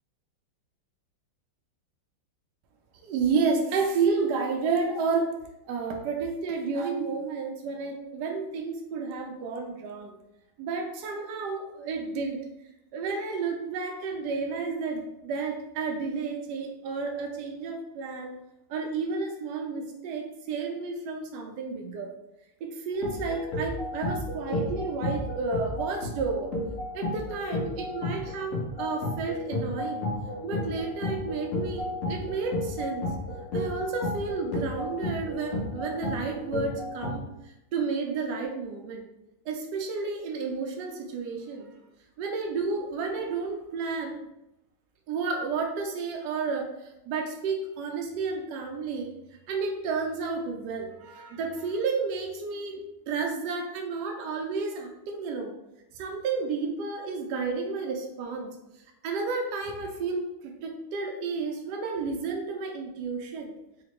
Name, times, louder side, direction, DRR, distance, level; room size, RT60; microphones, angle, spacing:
voice 1, 3.0-5.3 5.7-10.1 10.6-12.4 12.9-18.4 18.7-22.1 22.6-26.5 26.9-30.1 30.4-33.1 33.5-37.3 37.7-39.1 39.5-41.7 42.2-44.2 45.1-49.1 49.5-52.8 53.1-55.5 55.9-58.5 59.0-63.5, right 4 dB, 90° right, 2 dB, 0.8 m, -31 dB
sound 1, 23.0-37.2, left 1 dB, 70° left, 0.7 m, -33 dB
4.2 x 2.8 x 3.0 m, 0.85 s
omnidirectional pair, 2.4 m